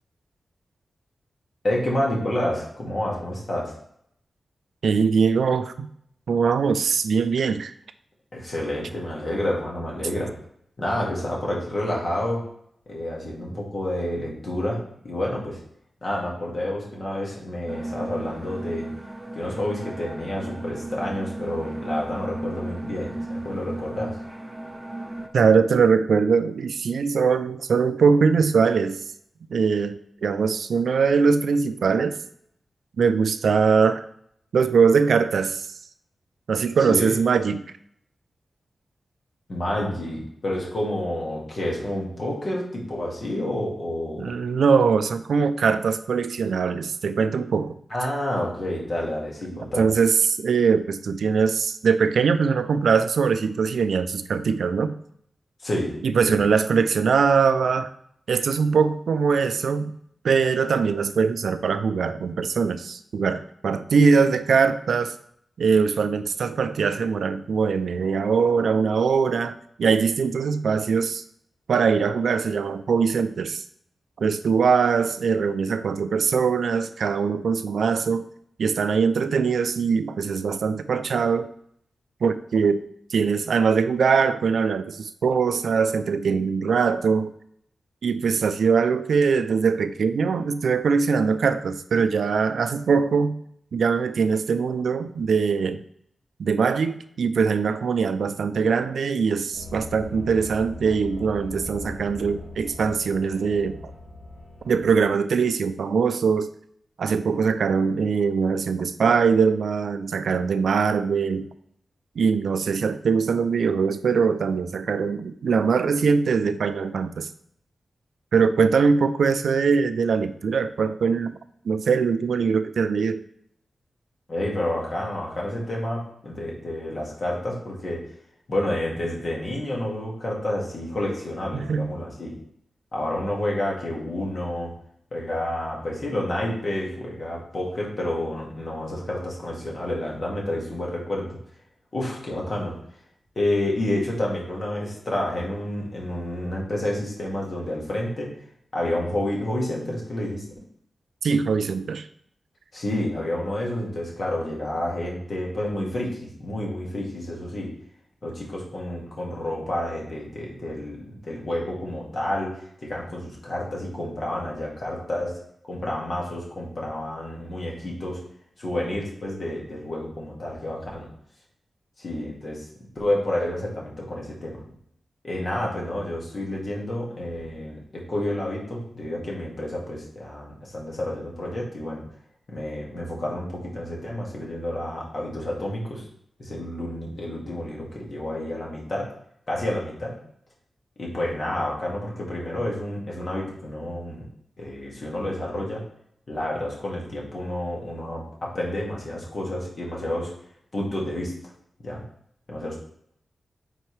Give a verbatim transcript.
Eh, ¿qué más, Nicolás? ¿Cómo vas? ¿Cómo estás? Hey Diego, ¿cómo vamos? Bien, bien. Excelente, me alegra, hermano, me alegra. Nada, que estaba por aquí relajado, eh, haciendo un poco de lectura. Y bueno, pues nada, me acordé de vos que una vez me estabas hablando de, de unos hobbies que tenías súper extraños, pero la verdad no recuerdo muy bien. ¿Sabes cómo lo recordás? Claro, te lo recuerdo. Y sí, son, son un poco inusuales. Eh, digamos, uno de los principales, me gusta los juegos de cartas. No sé si conoces Sí, Magic. Magic, pero es como, ¿qué es? ¿Como un póker tipo así o, o... No, son como cartas coleccionables. Te cuento un poco. Ah, ok, dale, dale, sí, contame. Entonces, eh, pues tú tienes, de pequeño, pues uno compraba sus sobrecitos y venían sus carticas, ¿no? Y Sí, pues uno las coleccionaba. Esto es un poco como eso, pero también las puedes usar para jugar con personas, jugar partidas de cartas. Eh, usualmente estas partidas se demoran como de media hora, una hora, y hay distintos espacios para ir a jugar, se llaman hobby centers. Entonces tú vas, eh, reúnes a cuatro personas, cada uno con su mazo, y están ahí entretenidos y pues es bastante parchado porque tienes, además de jugar, pueden hablar de sus cosas, se entretienen un rato, y pues ha sido algo que desde pequeño estuve coleccionando cartas, pero ya hace poco ya me metí en este mundo de, de Magic y pues hay una comunidad bastante grande y es bastante interesante y últimamente están sacando expansiones de, de programas de televisión famosos. Hace poco sacaron eh, una versión de Spider-Man, sacaron de Marvel. Y no sé si a ti te gustan los videojuegos, pero también sacaron la más reciente es de Final Fantasy. Pero cuéntame un poco eso de, de la lectura. ¿Cuál fue el, no sé, el último libro que te has leído? Ey, pero bacano, bacano ese tema de, de las cartas, porque, bueno, de- desde niño no veo cartas así coleccionables, digámoslo así. Ahora uno juega que uno, juega, pues sí, los naipes, juega póker, pero no esas cartas coleccionables, la verdad me trae un buen recuerdo. Uf, qué bacano. Eh, y de hecho también una vez trabajé en, un, en una empresa de sistemas donde al frente había un hobby, hobby center, es que le dijiste. Sí, Hobby Center. Sí, había uno de esos, entonces claro, llegaba gente, pues muy frikis, muy, muy frikis, eso sí, los chicos con, con ropa de- de- de- del, del juego como tal, llegaban con sus cartas y compraban allá cartas, compraban mazos, compraban muñequitos, souvenirs pues de- del juego como tal, qué bacano. Sí, entonces tuve por ahí un acercamiento con ese tema. Eh, nada, pues no, yo estoy leyendo, eh, he cogido el hábito debido a que mi empresa pues ya están desarrollando un proyecto y bueno, me, me enfocaron un poquito en ese tema, estoy leyendo ahora Hábitos Atómicos, es el, uni- el último libro que llevo ahí a la mitad, casi a la mitad. Y pues nada, bacano porque primero es un, es un hábito que uno, eh, si uno lo desarrolla, la verdad es con el tiempo uno, uno aprende demasiadas cosas y demasiados puntos de vista, ¿ya? Demasiados.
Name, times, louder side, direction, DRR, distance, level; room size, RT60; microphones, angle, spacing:
voice 1, 1.6-3.7 8.3-10.3 10.8-12.4 12.9-15.6 16.0-18.9 19.3-24.2 36.9-37.2 39.5-44.3 47.9-49.9 55.6-55.9 56.2-56.4 124.3-128.0 128.5-132.3 132.9-134.7 135.1-141.4 141.9-142.7 143.4-148.3 148.7-150.4 152.7-157.7 158.2-165.4 165.7-168.2 168.6-171.1 172.0-172.7 173.0-174.6 175.2-182.0 182.5-186.0 186.4-189.1 189.5-190.2 191.0-194.2 194.6-195.8 196.3-200.3 200.7-201.3 201.8-202.0 202.5-202.8, left 1 dB, 45° left, -3 dB, 2.0 m, -29 dB
voice 2, 4.8-5.9 6.3-7.7 25.3-29.0 29.5-32.2 33.0-34.1 34.5-35.7 36.5-37.6 44.2-47.7 49.8-54.9 56.0-57.9 58.3-59.9 60.2-65.1 65.6-71.2 71.7-73.6 74.2-78.3 78.6-81.5 82.2-82.9 83.1-87.3 88.0-93.4 93.7-95.8 96.4-103.8 104.6-106.5 107.0-111.5 112.2-117.3 118.3-121.4 121.6-123.2 131.7-131.9 151.2-152.1, right 5 dB, 85° right, 11 dB, 0.4 m, -22 dB
falcon atmosphere a, 17.7-25.3, right 1 dB, 10° right, 0.6 m, -35 dB
sound 1, 99.5-105.1, left 2 dB, 80° left, 1.1 m, -40 dB
9.0 x 4.0 x 3.3 m, 0.68 s
wide cardioid pair, 135°, 0 cm